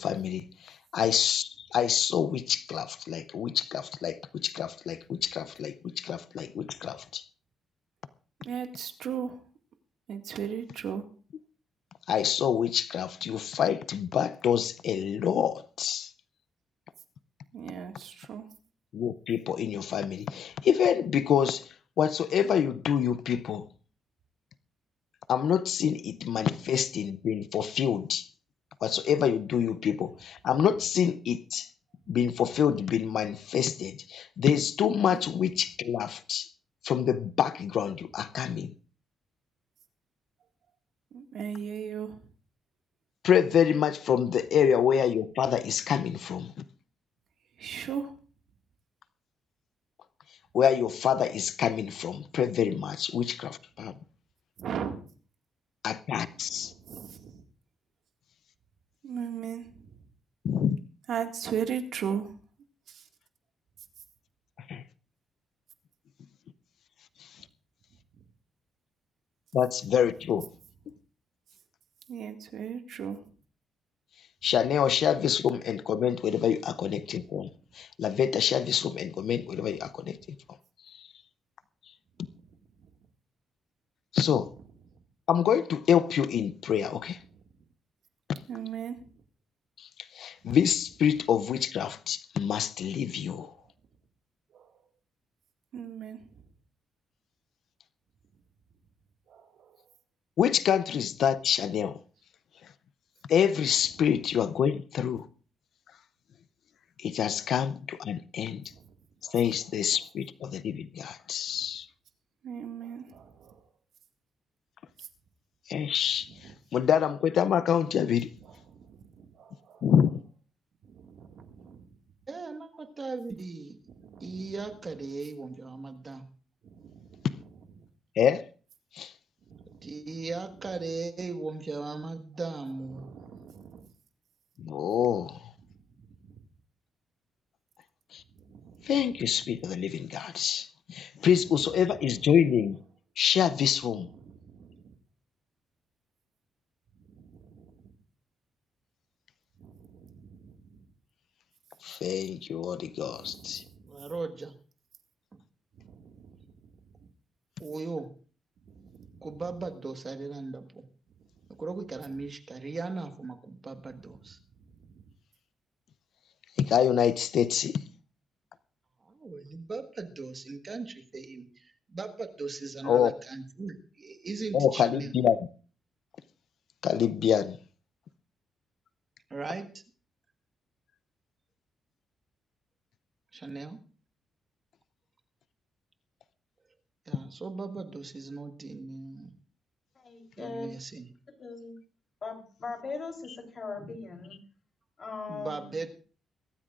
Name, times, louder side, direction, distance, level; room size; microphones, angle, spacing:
voice 1, 0.0-7.2 12.1-16.1 18.9-21.7 22.0-23.7 25.3-28.3 28.8-31.7 32.1-36.5 36.8-38.7 43.2-46.5 50.5-53.5 53.8-53.9 55.8-56.7 60.4-60.8 67.2-67.3 69.5-70.5 74.4-77.5 77.7-80.2 80.9-81.1 84.1-84.5 85.3-87.2 89.8-93.5 100.4-102.0 103.3-105.3 107.0-108.6 109.3-111.9 115.7-118.3 119.8-120.2 128.2-128.4 128.9-129.1 134.6-135.5 138.1-138.2 138.8-142.8 143.2-144.1 151.8-153.6 166.6-167.8 172.8-173.1 174.5-175.4 176.8-177.6, left 8 dB, 65° left, 0.6 m, -27 dB
voice 2, 8.4-9.4 10.1-11.0 17.5-18.5 35.1-35.2 41.1-42.3 47.6-48.1 54.6-55.0 56.6-57.4 59.0-59.7 61.1-62.3 72.1-73.2 88.5-89.0 93.3-93.5 94.5-94.7 95.7-96.2 99.3-99.7 108.7-108.9 109.2-109.4 112.4-113.6 116.4-116.5 118.4-119.8 120.8-121.9 124.0-124.4 126.7-127.3 129.5-129.9 132.9-133.9 136.3-136.4 138.4-138.9 141.8-142.1 144.2-144.8 147.1-147.8 149.6-150.8 152.9-153.7 155.8-156.4 158.8-159.2 164.9-165.0, right 8 dB, 70° right, 2.0 m, -38 dB
voice 3, 122.3-123.8 124.2-126.3 129.8-133.1 153.9-154.5 155.3-155.4 157.6-158.1 159.2-160.8 161.6-164.4 169.0-175.1 179.3-179.8 183.3-183.8 187.1-189.3 190.4-191.1 195.3-195.9, right 3 dB, 30° right, 1.5 m, -38 dB
voice 4, 190.0-190.7 191.4-191.8 192.2-194.4 195.0-195.8, left 4 dB, 40° left, 3.6 m, -39 dB
23.0 x 13.5 x 2.5 m
cardioid pair, 135°, 0 cm